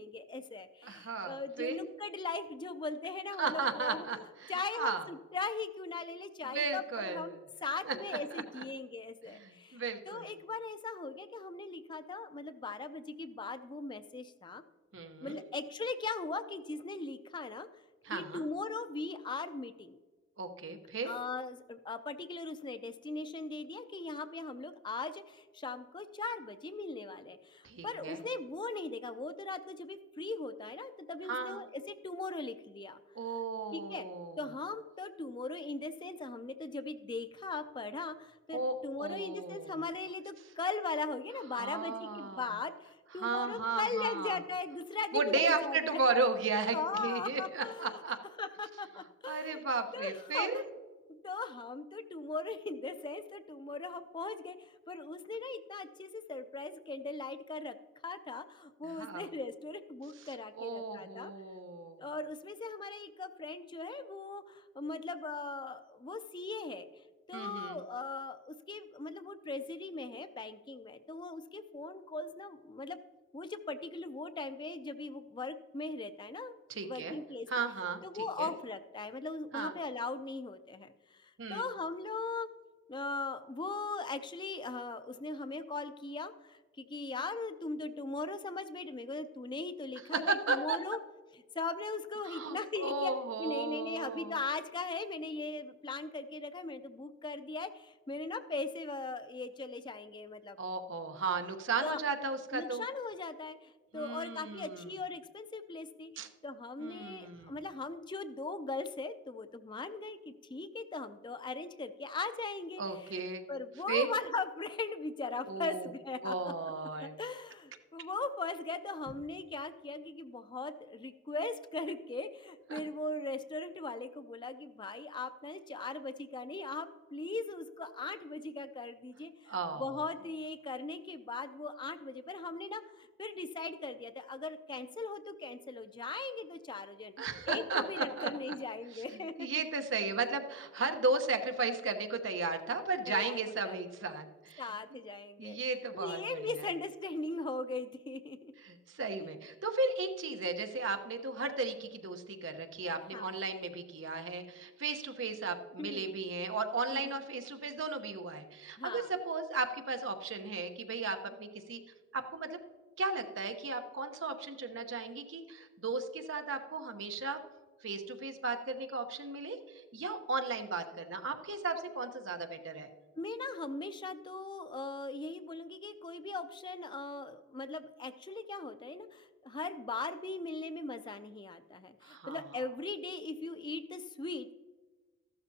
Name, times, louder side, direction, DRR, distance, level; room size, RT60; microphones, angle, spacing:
voice 1, 0.0-14.6 15.2-17.7 18.1-20.0 21.0-33.0 33.7-34.1 34.4-46.0 46.7-48.0 48.4-49.6 49.9-50.7 51.1-57.8 58.0-61.3 62.0-66.9 67.3-73.0 73.3-76.6 76.8-77.5 78.0-80.9 81.2-82.5 82.9-91.0 91.5-93.1 93.4-100.6 101.8-102.0 102.5-106.1 106.4-113.2 113.5-116.3 116.9-137.1 137.5-139.5 143.1-143.8 144.6-145.6 145.9-148.5 149.2-149.3 153.1-153.3 155.8-156.1 156.9-157.0 158.8-159.1 161.3-161.4 173.2-184.5, left 3 dB, 25° left, 11 dB, 0.5 m, -39 dB
voice 2, 0.8-1.8 3.4-4.2 4.4-5.1 6.4-7.4 7.8-8.6 9.3-10.3 14.9-15.4 18.0-18.5 20.4-21.1 27.6-28.2 31.3-31.6 33.1-34.4 38.5-39.8 41.5-42.5 43.2-44.4 45.1-48.2 49.3-50.6 58.8-59.3 60.6-62.0 67.3-67.8 76.7-77.2 77.5-78.5 79.5-79.7 81.4-81.6 90.3-90.8 92.3-94.3 100.6-102.8 103.9-104.9 106.2-106.3 106.8-107.6 112.8-113.4 113.9-114.1 115.4-115.9 116.2-117.2 122.7-122.8 129.5-130.0 137.2-138.3 138.9-139.0 139.4-144.7 145.4-146.5 148.6-161.8 162.1-162.6 163.0-167.4 167.8-172.9 182.0-182.4, right 3 dB, 90° right, 7 dB, 1.0 m, -35 dB
14.0 x 12.0 x 2.8 m, 1.3 s
head